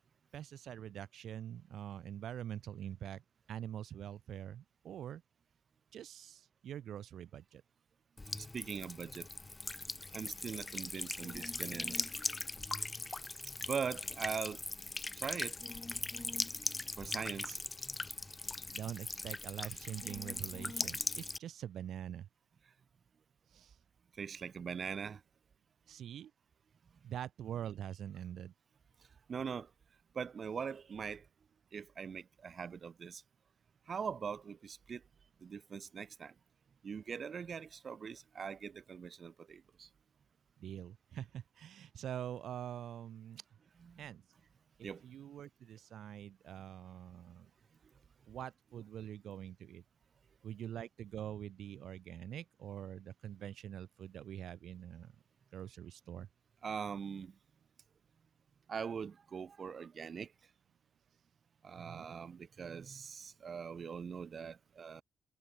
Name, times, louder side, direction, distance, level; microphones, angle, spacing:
voice 1, 0.3-5.2 5.9-7.6 10.1-10.3 18.7-22.3 23.5-23.8 25.9-26.3 27.0-28.5 40.6-43.6 44.0-44.2 44.8-47.5 48.3-49.8 50.4-55.1 55.5-56.3 61.7-62.1, right 10 dB, 75° right, 3.7 m, -45 dB
Buzz / Water tap faucet / Trickle dribble, 8.2-21.4, left 2 dB, 25° left, 0.7 m, -40 dB
voice 2, 8.3-9.3 10.1-12.1 13.6-14.6 15.1-15.6 17.0-17.6 24.2-25.2 29.3-29.7 30.1-31.3 31.7-33.2 33.9-35.0 35.4-36.3 36.8-39.9 43.9-44.0 44.8-45.0 56.6-57.3 58.7-60.3 61.6-65.0, right 6 dB, 55° right, 0.7 m, -42 dB
supercardioid pair, 45°, 0 cm